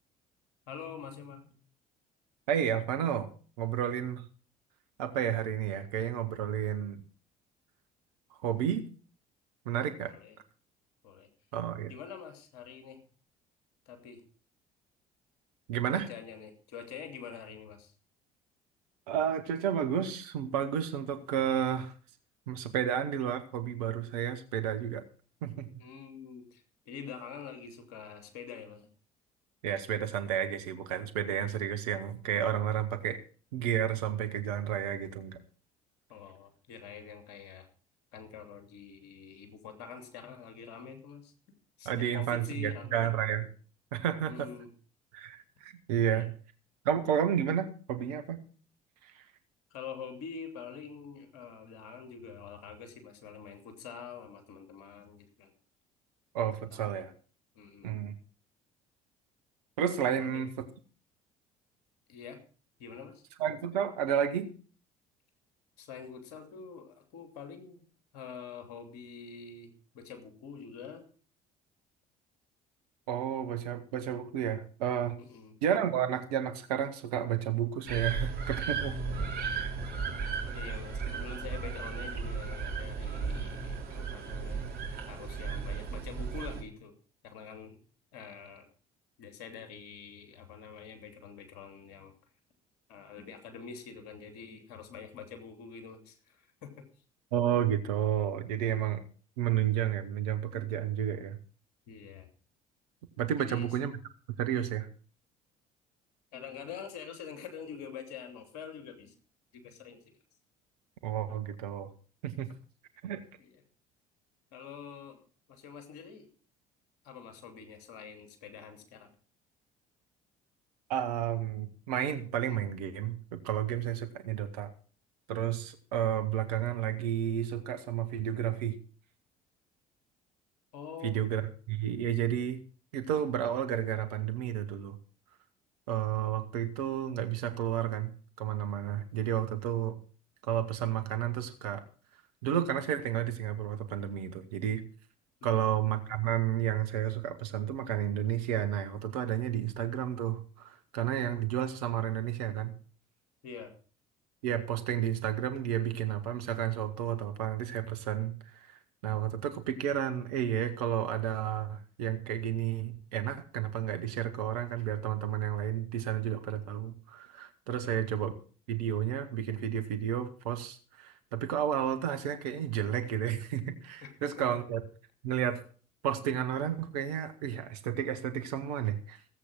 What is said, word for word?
Halo Mas Iman. Hai Alvano, ngobrolin apa ya hari ini ya? Kayaknya ngobrolin hobi, menarik gak? Boleh, boleh. Oh iya. Gimana Mas hari ini? Tapi Gimana? cuacanya nih, cuacanya gimana hari ini Mas? Eh, cuaca bagus, bagus untuk ke sepedaan di luar. Hobi baru saya sepeda juga. Hmm, jadi belakangan lagi suka sepeda ya Mas? Ya sepeda santai aja sih, bukan sepeda yang serius yang kayak orang-orang pakai gear sampai ke jalan raya gitu enggak. Oh, kirain yang kayak kan kalau di ibu kota kan sekarang lagi rame tuh Mas. Ah, di Sejak COVID infansi sih ya, rame. jalan raya. Hmm, Iya. iya. Kamu kalau kamu gimana? Hobinya apa? Kalau hobi paling eh, belakangan juga olahraga sih Mas, paling main futsal sama teman-teman gitu kan. Oh, futsal ya. Hmm, Hmm. Terus selain sama kayak, fut- iya, gimana Mas? selain futsal ada lagi? Selain futsal tuh aku paling eh, hobi baca buku juga. Oh, baca baca buku ya. Eh, Mm-mm. jarang loh anak-anak sekarang suka baca buku saya ketemu. Iya mas, kebetulan saya backgroundnya juga dari apa namanya harus yang banyak baca buku lah gitu. Karena kan eh da- saya dari apa namanya background background yang eh, lebih akademis gitu kan, jadi harus banyak baca buku gitu mas. Oh gitu. Jadi emang menunjang ya, menunjang pekerjaan juga ya. Iya, Berarti baca jadi bukunya baca buku serius ya. kadang-kadang saya harus kadang-kadang juga baca novel juga bisa, juga sering sih mas. Oh gitu. Iya. Kalau Mas Yoma sendiri apa mas hobinya selain sepedahan sekarang? Em, main paling main game. Kalau game saya sukanya Dota. Terus eh, belakangan lagi suka sama videografi. Oh, Videografi. Ya jadi itu berawal gara-gara pandemi itu dulu. Eh, waktu itu nggak bisa keluar kan kemana-mana. Jadi waktu itu kalau pesan makanan tuh suka dulu karena saya tinggal di Singapura waktu pandemi itu. Jadi kalau mm, makanan yang saya suka pesan tuh makanan Indonesia. Nah waktu itu adanya di Instagram tuh karena yang dijual sesama orang Indonesia kan. iya. Ya posting di Instagram dia bikin apa misalkan soto atau apa nanti saya pesan. Nah waktu itu kepikiran, eh ya kalau ada yang kayak gini enak, kenapa nggak di-share ke orang kan biar teman-teman yang lain di sana juga pada tahu. Terus saya coba videonya, bikin video-video, post. Tapi kok awal-awal tuh hasilnya kayaknya jelek gitu ya. Terus kalau ngeliat, ngeliat postingan orang, kok kayaknya, iya estetik-estetik semua nih.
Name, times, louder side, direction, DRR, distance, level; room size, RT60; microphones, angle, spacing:
voice 1, 0.7-1.5 10.0-10.4 11.0-11.3 11.9-13.0 13.9-14.2 15.9-17.9 25.8-28.9 36.1-37.7 38.1-41.3 41.8-43.1 44.2-44.7 46.0-46.3 49.7-55.5 56.7-57.0 57.5-58.1 60.1-60.4 62.1-62.4 62.8-63.2 65.8-67.8 68.1-71.0 75.2-75.5 79.8-80.2 80.5-86.9 87.2-87.8 88.1-88.7 89.2-92.1 92.9-96.9 101.9-102.3 103.4-103.7 106.3-109.1 109.5-110.1 113.4-113.6 114.5-115.2 115.5-116.3 117.0-119.1 130.7-131.2 145.4-145.6 153.4-153.7 167.7-168.0 174.0-174.4, left 6 dB, 70° left, 6 dB, 2.9 m, -46 dB
voice 2, 2.5-3.3 3.6-4.3 5.0-7.0 8.4-8.9 9.6-10.1 11.5-11.9 15.7-16.1 19.1-21.9 22.5-25.0 25.4-25.7 29.6-33.2 33.5-35.4 41.8-43.5 43.9-44.5 45.1-46.3 46.8-48.4 49.1-49.2 56.3-57.1 57.8-58.1 59.8-60.5 63.4-64.5 73.1-75.2 75.6-78.9 79.5-79.7 97.3-99.0 99.4-101.4 103.2-103.9 104.4-104.9 111.0-111.9 112.2-112.5 113.0-113.2 120.9-124.7 125.3-128.8 131.0-131.4 131.7-132.6 132.9-135.0 135.9-140.0 140.4-141.8 142.4-144.8 145.4-152.7 154.4-168.3 168.7-174.8 175.2-175.6 176.0-179.2, right 10 dB, 75° right, 8 dB, 1.5 m, -31 dB
sound 1, 77.9-86.6, right 5 dB, 50° right, 3.5 m, -35 dB
16.5 x 8.3 x 6.2 m, 0.39 s
hypercardioid pair, 55°, 20 cm